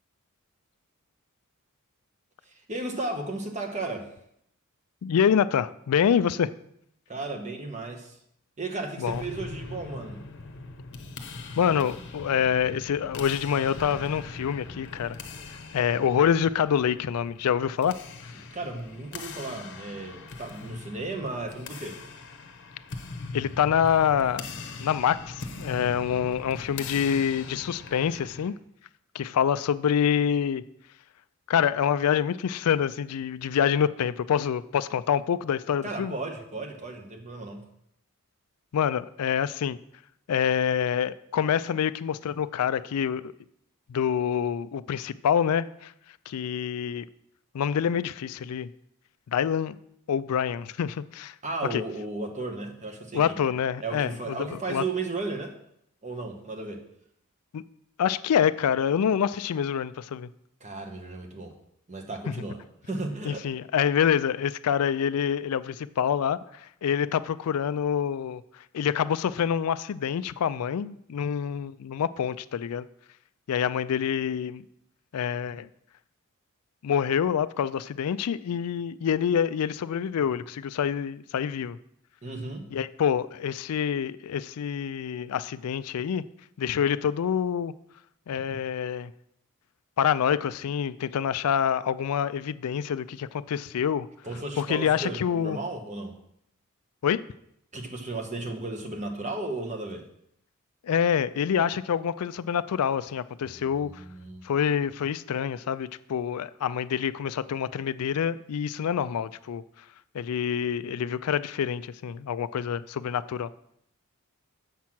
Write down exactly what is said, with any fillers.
E aí, Gustavo, como você tá, cara? E aí, Nathan? Bem, e você? Cara, bem demais. E aí, cara, o que que você fez Bom. hoje de bom, mano? Mano, é, esse- hoje de manhã eu tava vendo um filme aqui, cara. É, Horrores de Cado Lake, o nome. Já ouviu falar? Cara, nunca ouvi falar. É, tá no cinema? É filme do quê? Ele tá na, na Max. É um, é um filme de, de suspense, assim, que fala sobre. Cara, é uma viagem muito insana, assim, de, de viagem no tempo. Eu posso, posso contar um pouco da história do Cara, filme? pode, pode, pode, não tem problema não. Mano, é assim. É, começa meio que mostrando o cara aqui, o- do o principal, né? Que o nome dele é meio difícil, ele. Dylan O'Brien. Ah, Ok, o, o ator, né? Eu acho que eu sei o ator, quem. né? É o que, É, fa... o, é o que o faz o Maze Runner, né? Ou não? Nada a ver. acho que é, cara. Eu não, não assisti mesmo o Run pra saber. Cara, o Maze Runner é muito bom. Mas tá, continua. Enfim, aí beleza. Esse cara aí, ele, ele é o principal lá. Ele tá procurando. Ele acabou sofrendo um acidente com a mãe num, numa ponte, tá ligado? E aí a mãe dele é, morreu lá por causa do acidente e, e ele, e ele sobreviveu. Ele conseguiu sair, sair vivo. E aí, Uhum. pô, esse, esse acidente aí deixou ele todo é, paranoico, assim, tentando achar alguma evidência do que que aconteceu, Como se fosse tipo porque algo ele acha super que o. normal ou não? Oi? Que tipo, se foi um acidente, alguma coisa sobrenatural ou nada a ver? É, ele acha que alguma coisa sobrenatural, assim, aconteceu, Hum. foi, foi estranho, sabe? Tipo, a mãe dele começou a ter uma tremedeira e isso não é normal, tipo, ele, ele viu que era diferente, assim, alguma coisa sobrenatural.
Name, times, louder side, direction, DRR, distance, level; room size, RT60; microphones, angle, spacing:
voice 1, 2.4-4.1 7.1-8.2 8.6-10.2 18.5-22.0 35.8-37.6 51.4-53.5 53.8-55.5 56.0-56.8 60.6-61.5 61.9-63.5 82.2-82.7 94.2-96.2 97.7-100.1 103.4-104.4, right 2 dB, 30° right, 4 dB, 1.2 m, -35 dB
voice 2, 5.0-6.5 9.0-9.2 11.6-15.2 15.7-18.0 18.2-18.4 23.3-24.4 24.8-28.5 29.1-30.6 31.5-36.1 38.7-39.8 40.3-43.3 43.9-45.9 46.3-47.1 47.5-48.7 49.3-49.8 50.1-51.3 51.7-51.8 53.1-54.1 54.4-54.8 57.5-57.6 58.0-60.3 63.2-68.4 68.7-72.8 73.5-74.6 75.1-75.7 76.8-81.8 82.7-86.2 86.6-87.7 88.3-89.1 90.0-94.1 94.6-95.6 97.0-97.2 100.8-104.0 104.4-109.6 110.1-113.5, left 8 dB, 85° left, 15 dB, 0.4 m, -26 dB
sound 1, 9.0-28.5, left 3 dB, 55° left, 0.9 m, -41 dB
7.4 x 5.7 x 6.0 m, 0.74 s
head